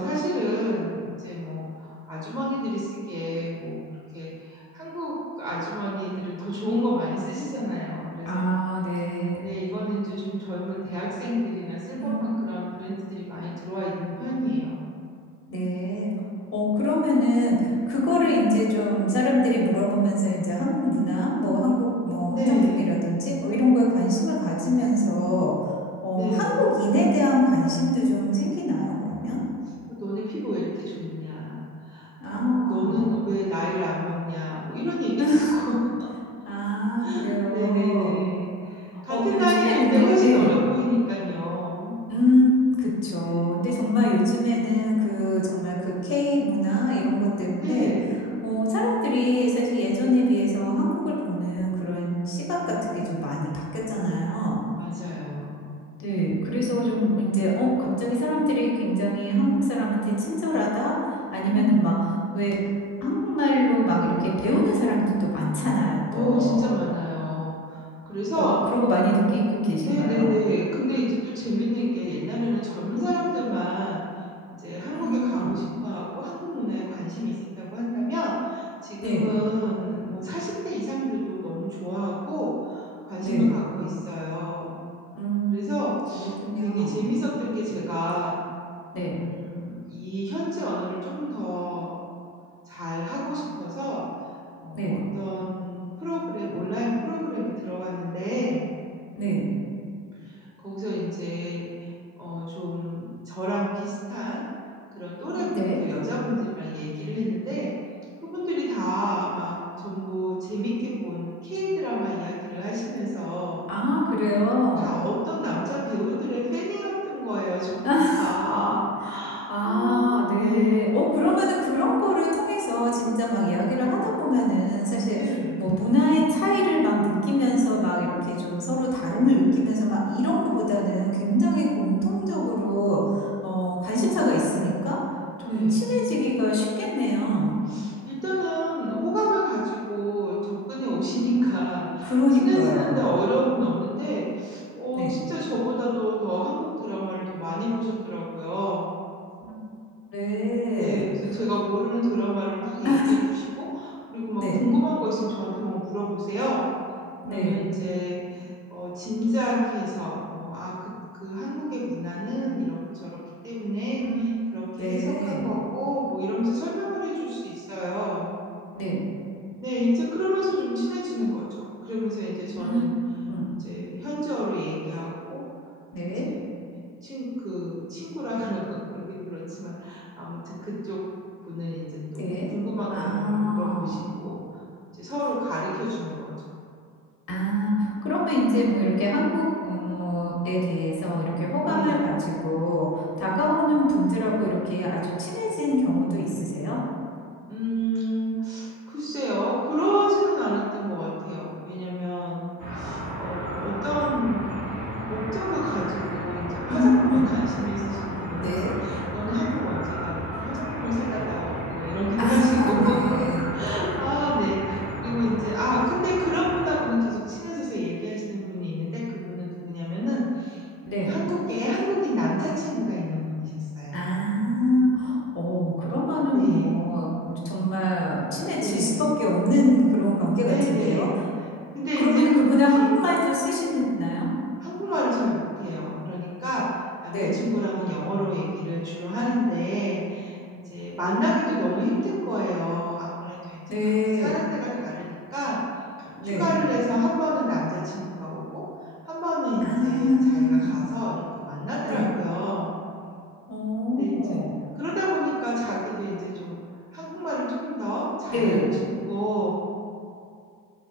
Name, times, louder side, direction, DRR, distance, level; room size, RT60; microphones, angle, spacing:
voice 1, 0.0-3.8 4.1-8.5 9.4-14.7 22.3-23.0 26.1-26.6 29.9-35.6 36.0-36.1 37.0-41.9 43.2-43.6 47.6-48.2 54.8-55.8 61.4-61.9 66.1-68.8 69.8-74.0 74.6-84.8 85.5-86.3 86.6-88.5 89.0-92.0 92.7-98.7 100.4-101.9 102.2-104.4 104.9-107.7 108.2-113.6 114.8-117.9 118.2-121.0 125.1-125.6 135.5-135.9 137.7-142.1 142.4-148.9 150.7-153.2 153.6-156.6 157.3-160.9 161.2-168.3 169.6-171.4 171.8-172.9 173.5-175.5 176.0-176.5 177.0-181.0 181.4-184.4 185.0-186.3 191.6-192.1 197.5-202.4 202.7-204.6 205.0-208.5 208.8-224.3 226.3-226.7 228.6-229.0 230.4-231.2 231.7-232.9 234.6-243.9 244.2-245.6 246.0-252.7 254.0-254.4 254.8-256.6 256.9-259.6, equal, 10° right, -7 dB, 0.6 m, -28 dB
voice 2, 8.3-9.5 12.0-12.2 15.5-16.1 16.5-25.6 26.0-29.4 32.2-33.1 35.2-35.5 36.4-38.2 38.9-40.6 42.1-42.5 42.8-47.9 48.4-54.6 56.0-62.0 62.3-62.6 63.0-66.6 68.4-70.3 74.9-75.6 79.0-79.3 83.2-83.5 85.1-85.5 86.1-86.9 88.9-89.2 94.7-95.0 99.2-99.5 105.2-105.8 113.7-114.9 117.8-118.3 119.5-135.0 135.4-137.5 142.0-143.0 144.9-145.1 149.4-149.5 150.1-151.1 152.8-153.2 154.4-154.6 157.2-157.7 164.0-164.2 164.8-165.5 168.7-169.0 172.6-172.8 173.3-173.5 175.9-176.3 182.2-182.5 182.9-184.0 187.3-196.8 206.7-207.4 208.3-208.8 212.2-213.5 220.8-221.1 223.9-231.1 232.0-234.3 237.1-237.4 243.7-244.4 246.2-246.5 249.6-250.8 251.8-252.1 253.5-254.5 258.3-258.7, equal, 35° left, -3 dB, 0.7 m, -24 dB
sound 1, 202.6-216.8, equal, 90° right, 1.3 m, -33 dB
2.8 x 2.0 x 2.7 m, 2.3 s
hypercardioid pair, 60°, 41 cm